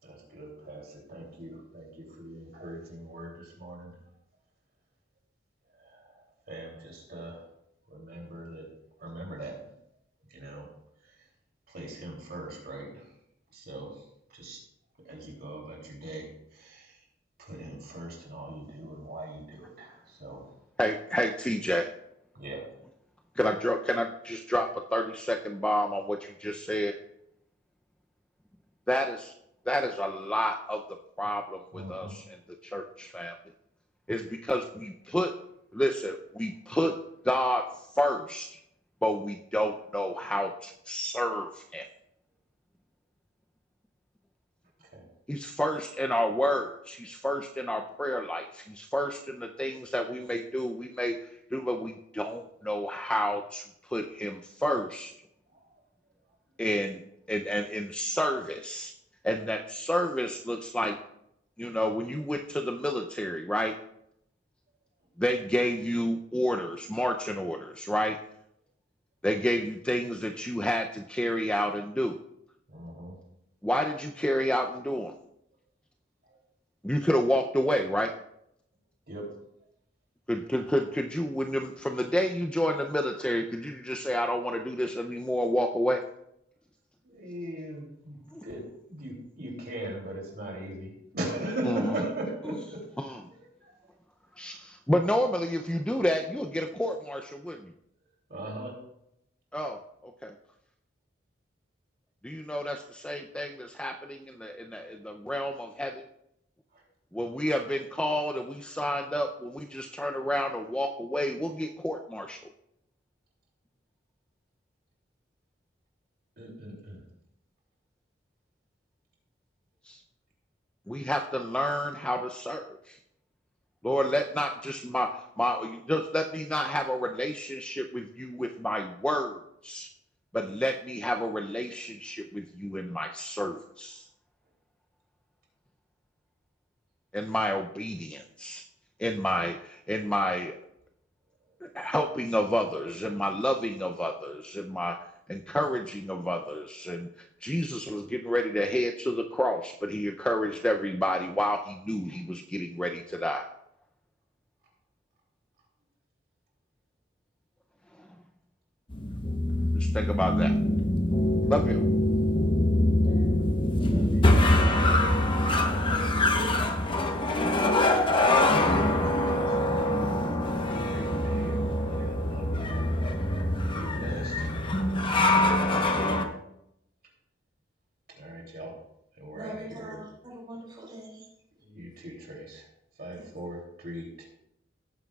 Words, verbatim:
That's good, Pastor. Thank you. Thank you for the encouraging word this morning. Fam, just uh, remember that, remember that, you know, place him first, right? So just as you go about your day, put him first in all you do and why you do it. So, hey, hey, T J. Yeah. Can I drop? Can I just drop a thirty second bomb on what you just said? That is that is a lot of the problem with mm-hmm. us in the church family. Is because we put listen, we put God first, but we don't know how to serve Him. Okay. He's first in our words. He's first in our prayer life. He's first in the things that we may do. We may do, but we don't know how to put Him first in in, in, in service. And that service looks like, you know, when you went to the military, right? They gave you orders, marching orders, right? They gave you things that you had to carry out and do. Why did you carry out and do them? You could have walked away, right? Yep. Could, could, could, could you, when you, from the day you joined the military, could you just say, I don't want to do this anymore, and walk away? Um, it, you, you can, but it's not easy. mm-hmm. But normally, if you do that, you would get a court martial, wouldn't you? Uh-huh. Oh, okay. Do you know that's the same thing that's happening in the in the in the realm of heaven? When we have been called and we signed up, when we just turn around and walk away, we'll get court-martialed. We have to learn how to serve. Lord, let not just my my just let me not have a relationship with you with my words, but let me have a relationship with you in my service, in my obedience, in my in my helping of others, in my loving of others, in my encouraging of others. And Jesus was getting ready to head to the cross, but he encouraged everybody while he knew he was getting ready to die. Just think about that. Love you. You too, Trace. Five, four, three, two.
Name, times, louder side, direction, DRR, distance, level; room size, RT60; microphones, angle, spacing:
voice 1, 0.0-4.0 5.7-7.5 7.9-8.7 9.0-9.7 10.3-10.7 11.0-11.3 11.7-13.2 13.5-14.6 15.0-17.0 17.4-20.4 22.3-22.6 31.7-32.1 44.8-45.1 55.5-55.8 72.7-73.2 76.2-76.4 79.1-79.4 87.0-88.6 88.9-93.0 93.3-93.8 98.3-98.8 104.8-104.9 106.7-106.8 116.4-117.1 141.4-141.9 163.1-163.3 163.8-166.7 167.9-172.8 173.3-174.7 178.1-178.8 179.1-180.0 181.5-184.3, right 1 dB, 55° right, -1 dB, 2.9 m, -40 dB
voice 2, 20.8-21.9 23.4-26.9 28.9-29.3 29.7-30.8 31.2-32.2 32.6-33.3 34.1-35.3 35.7-36.9 37.2-38.6 39.0-41.9 45.3-51.2 51.5-55.1 56.6-57.0 57.3-58.9 59.2-61.0 61.6-63.7 65.2-68.2 69.2-72.2 73.6-75.1 76.8-78.1 80.3-86.0 88.3-88.4 93.0-93.1 94.4-97.7 99.5-100.3 102.2-106.0 107.1-112.4 119.8-120.0 120.9-123.0 123.8-129.9 130.3-134.1 137.1-138.6 139.0-140.5 141.6-145.0 145.3-147.1 147.4-153.5 158.0-158.1 159.8-160.6 161.5-161.8, equal, 5° left, 3 dB, 0.5 m, -30 dB
sound 1, 158.9-176.2, left 1 dB, 25° left, 0.9 m, -24 dB
voice 3, 179.3-181.3 183.2-183.3, equal, 25° right, -3 dB, 4.7 m, -42 dB
17.0 x 9.1 x 2.3 m, 0.77 s
head